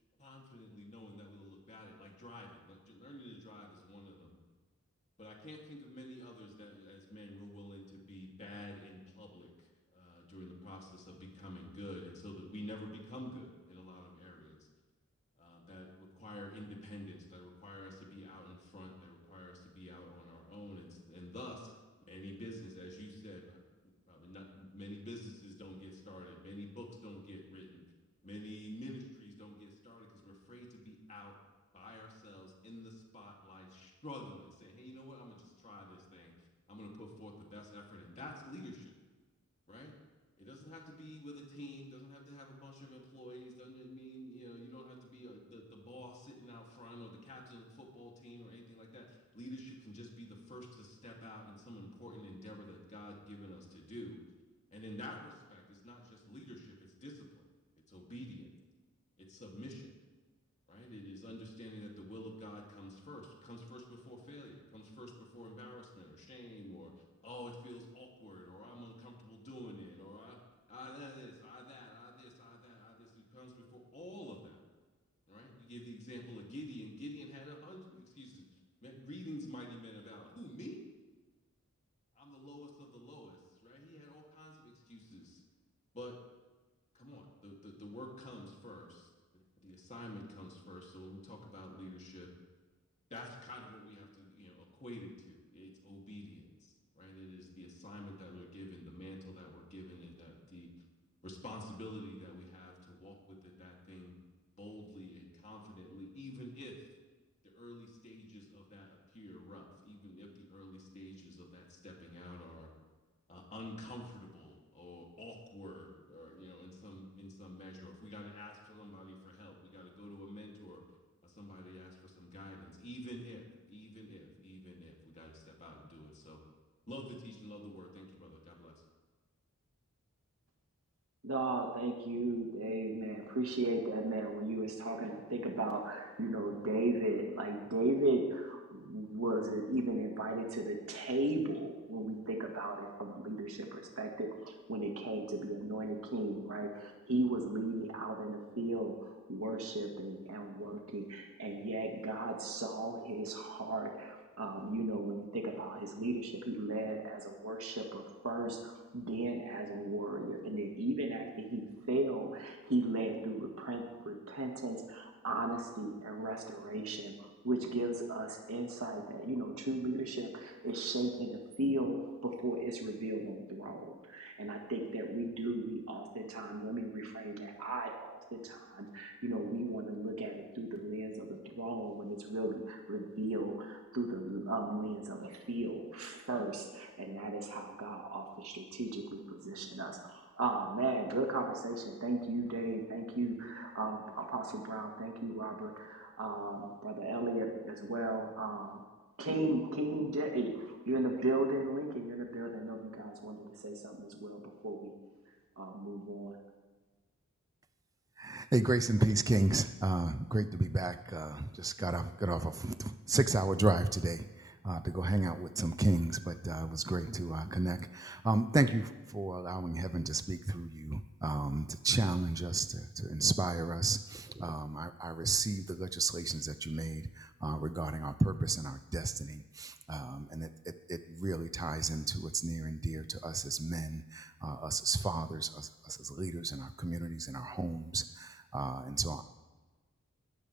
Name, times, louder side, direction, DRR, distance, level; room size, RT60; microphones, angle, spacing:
voice 1, 0.2-4.4 5.2-14.7 15.4-21.7 22.1-23.6 24.1-27.8 28.2-31.3 31.7-38.9 39.7-39.9 40.4-54.2 54.7-57.5 57.9-58.5 59.2-59.9 60.7-66.9 67.2-70.4 70.7-74.6 75.3-78.4 78.8-80.8 82.1-85.4 85.9-86.1 86.9-92.3 93.1-100.7 101.2-104.2 104.6-106.9 107.4-112.7 113.3-120.8 121.2-126.4 126.9-128.8, left 1 dB, 35° left, -1 dB, 2.9 m, -50 dB
voice 2, 131.2-172.0 172.2-198.8 199.2-204.9 205.6-206.4, right 2 dB, 85° right, 2 dB, 1.9 m, -36 dB
voice 3, 208.2-239.2, right 2 dB, 15° right, 11 dB, 0.5 m, -33 dB
21.5 x 15.0 x 3.5 m, 1.3 s
head